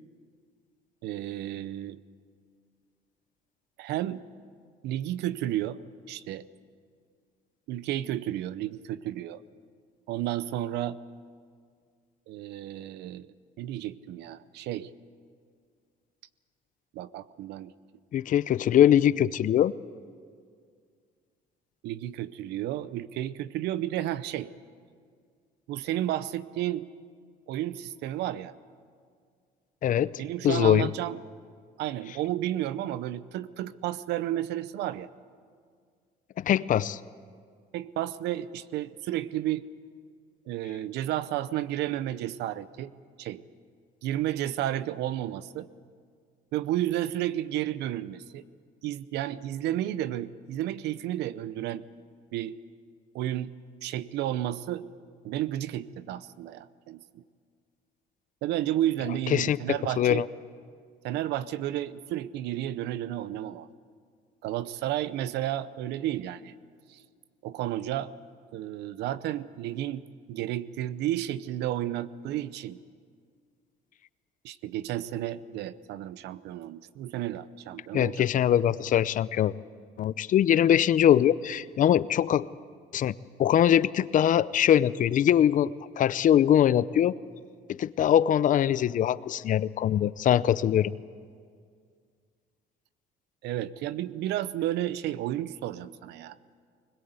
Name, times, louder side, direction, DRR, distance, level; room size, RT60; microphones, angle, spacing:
voice 1, 1.0-2.0 3.8-4.2 4.8-5.8 6.1-6.5 7.7-9.4 10.1-11.0 12.3-13.3 13.6-14.9 16.9-17.7 21.8-24.5 25.7-26.9 27.5-28.5 30.2-31.2 31.8-35.1 37.7-39.7 40.5-42.9 43.2-43.4 44.0-45.7 46.5-48.4 48.8-51.8 52.3-52.6 53.1-53.5 53.8-54.9 55.2-57.2 58.4-60.2 61.0-63.7 64.4-66.5 66.9-67.0 67.4-68.1 68.5-70.0 70.3-72.8 74.4-78.2 93.4-96.3, right 13 dB, 85° right, 16 dB, 0.8 m, -32 dB
voice 2, 18.1-19.7 29.8-30.1 30.4-30.9 36.4-37.0 59.3-60.2 77.9-79.5 80.0-82.5 82.9-83.1 83.4-85.7 86.0-87.1 87.7-90.9, left 10 dB, 50° left, 17 dB, 0.6 m, -22 dB
21.0 x 21.0 x 8.1 m, 2.1 s
cardioid pair, 110°, 17 cm